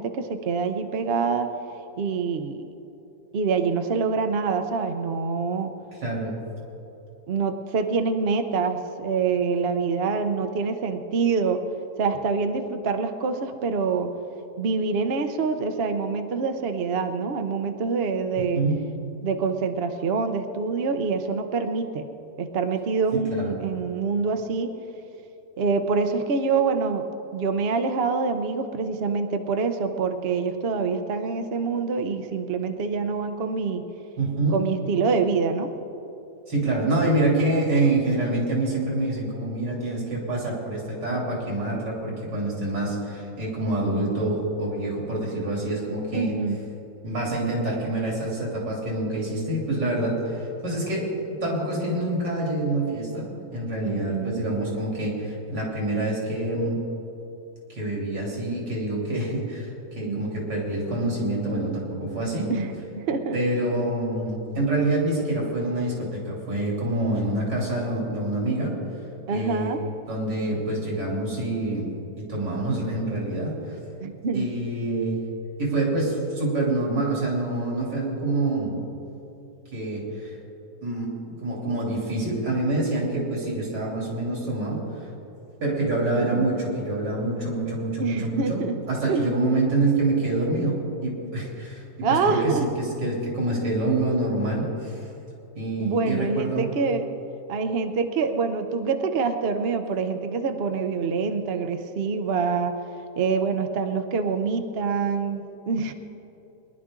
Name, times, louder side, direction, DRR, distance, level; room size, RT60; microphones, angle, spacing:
voice 1, 0.0-1.5 2.0-2.7 3.3-5.7 7.3-11.6 12.0-14.1 14.6-18.6 19.2-22.0 22.4-24.7 25.6-27.0 27.3-33.8 34.5-35.7 43.8-44.2 46.1-46.6 53.8-54.4 60.1-60.3 62.5-63.4 69.3-69.8 74.0-74.5 86.1-86.5 88.0-89.3 92.0-92.7 95.8-97.1 97.5-102.8 103.2-105.9, right 5 dB, 50° right, 7 dB, 0.8 m, -26 dB
voice 2, 6.0-6.3 18.5-18.8 23.1-23.5 34.2-34.6 36.5-46.3 47.0-51.1 51.4-56.8 57.7-62.5 63.3-68.8 69.3-69.8 70.1-73.8 74.3-75.2 75.6-78.7 79.7-80.3 80.8-81.1 81.4-84.8 85.6-88.6 88.9-95.0 95.6-96.7, right 2 dB, 85° right, -3 dB, 3.8 m, -26 dB
22.5 x 11.0 x 3.7 m, 2.8 s
omnidirectional pair, 1.8 m